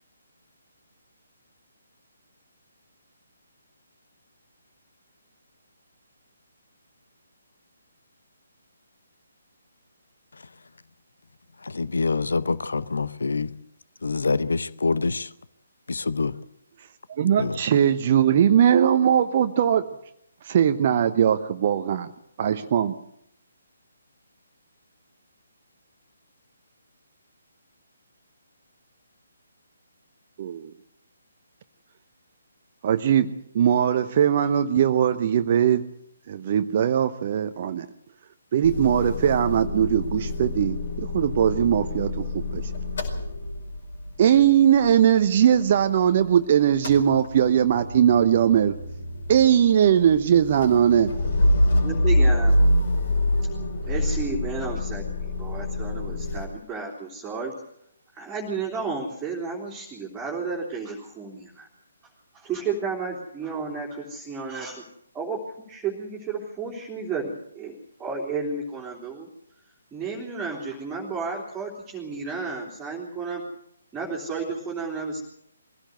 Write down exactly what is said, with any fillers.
علی بیازا با کارت مافیایی ضریبش بردش بیست و دو. اینا چجوری مهران مافو تا سیو ندی آخه واقعا پشمام. حاجی معارفه منو یه بار دیگه برید ریپلای آفه آنه برید معارفه احمد نوری رو گوش بدید یه خود بازی مافیاتون خوب بشه. این انرژی زنانه بود انرژی مافیای متین آریامر، این انرژی زنانه. بگم مرسی مهران سکی بابت ران بازی، تبریک به هر دو سایت. اما دونه آنفر نباش دیگه برادر غیر خونی من، تو که دم از دیانت و سیانت آقا پوش شدی دیگه چرا فوش میذاری؟ آیل میکنم به اون نمیدونم جدی. من با هر کارتی که میرم سعی میکنم نه به ساید خودم نه به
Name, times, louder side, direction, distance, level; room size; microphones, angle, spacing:
voice 1, 11.7-13.5 14.0-15.3 15.9-16.3 17.4-17.6, left 4 dB, 65° left, 0.9 m, -25 dB
voice 2, 17.1-19.9 20.4-22.1 22.4-23.0 30.4-30.7 32.8-33.3 33.5-35.9 36.3-37.9 38.5-42.6 44.2-48.8 49.3-51.1, right 9 dB, 40° right, 0.9 m, -20 dB
Motor vehicle (road) / Engine starting / Idling, 38.6-46.4 46.6-56.4, left 1 dB, 50° left, 4.9 m, -26 dB
voice 3, 51.6-52.5 53.8-57.5 58.1-61.7 62.3-64.8 65.1-69.3 69.9-73.4 73.9-75.2, right 4 dB, 10° right, 3.3 m, -32 dB
23.0 x 16.0 x 8.0 m
figure-of-eight pair, 140°, 0 cm